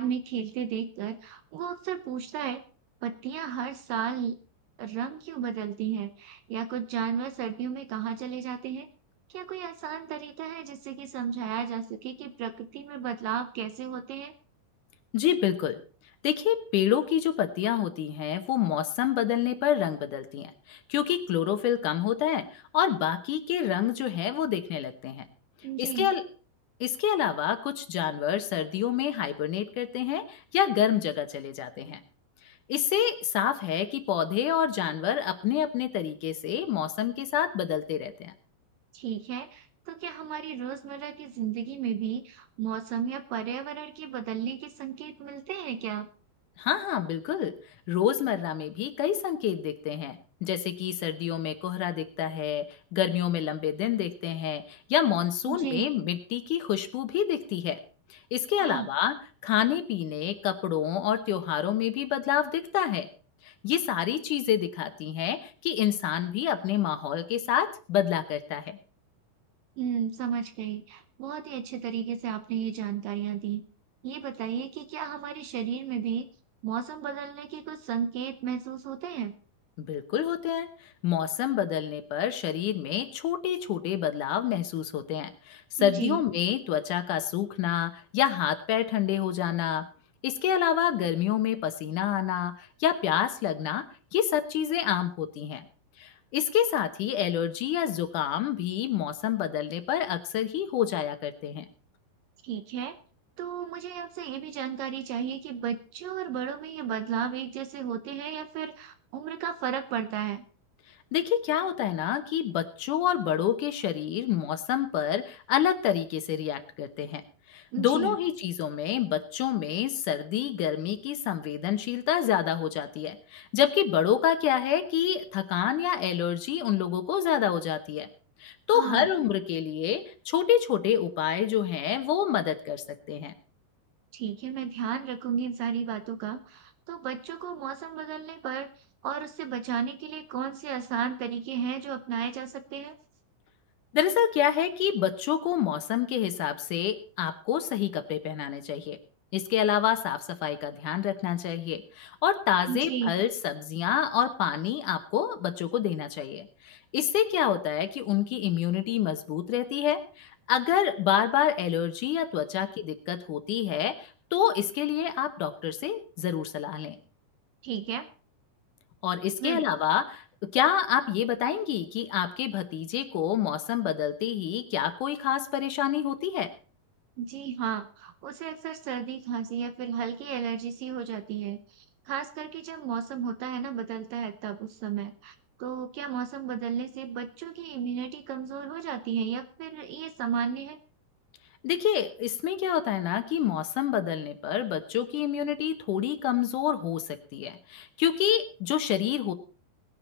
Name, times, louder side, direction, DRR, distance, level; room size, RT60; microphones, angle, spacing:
voice 1, 0.0-2.6 3.0-4.4 4.8-8.9 9.3-14.3 25.6-26.1 38.9-46.1 55.5-55.9 58.6-58.9 69.8-73.7 74.0-76.3 76.6-79.3 85.8-86.2 102.4-103.0 103.4-110.4 117.7-118.2 128.7-129.1 134.1-138.7 139.0-143.0 152.7-153.2 167.6-168.1 169.4-169.6 177.2-190.8, right 8 dB, 75° right, 11 dB, 2.3 m, -33 dB
voice 2, 15.1-15.8 16.2-25.2 25.8-26.2 26.8-32.0 32.7-38.3 46.6-47.5 47.9-52.6 52.9-57.8 58.1-59.2 59.4-63.1 63.6-68.8 79.8-80.7 81.0-89.8 90.2-93.8 94.1-95.6 96.0-101.7 111.1-117.2 117.5-128.1 128.4-133.3 143.9-149.0 149.3-167.0 169.0-170.2 170.5-176.5 191.6-199.3, left 10 dB, 65° left, 10 dB, 2.2 m, -28 dB
19.5 x 10.5 x 4.2 m, 0.39 s
omnidirectional pair, 4.6 m